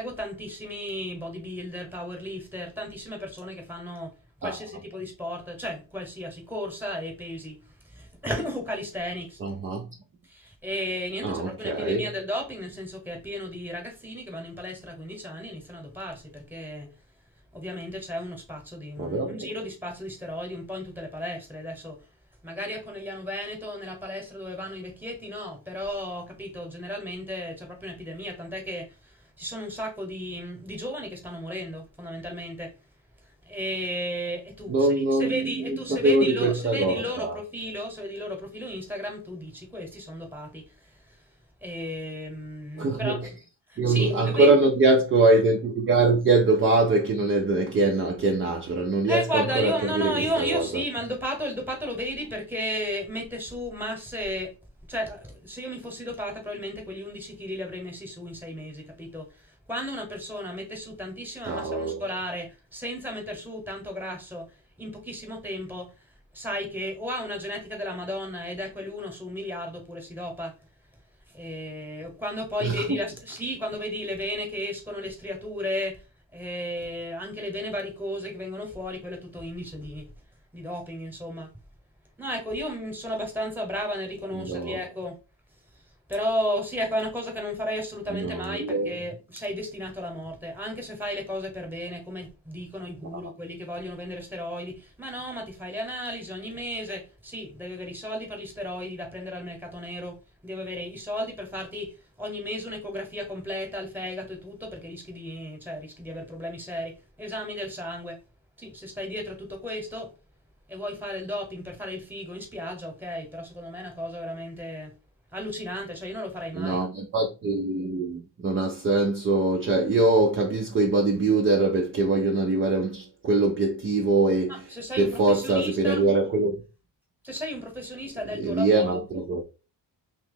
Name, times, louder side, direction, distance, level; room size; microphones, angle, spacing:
voice 1, 0.0-4.1 4.4-7.6 7.8-9.4 10.2-16.9 17.5-22.0 22.4-32.7 33.5-40.6 40.9-41.2 41.6-43.4 43.7-44.5 49.1-54.5 54.9-64.5 64.8-65.9 66.3-70.5 71.3-76.0 76.3-80.1 80.5-81.5 82.2-85.2 86.1-100.2 100.4-108.2 108.6-110.1 110.7-114.9 115.3-116.8 124.5-126.0 127.2-129.0, equal, 5° right, 1.0 m, -34 dB
voice 2, 9.4-9.9 11.2-12.0 19.0-19.5 34.7-37.4 42.8-43.3 43.8-50.8 61.5-62.0 72.6-73.0 84.3-84.8 88.1-88.9 93.1-93.2 116.5-124.7 125.0-126.5 128.4-129.4, right 2 dB, 30° right, 0.3 m, -23 dB
2.9 x 2.9 x 3.4 m
wide cardioid pair, 140°, 46 cm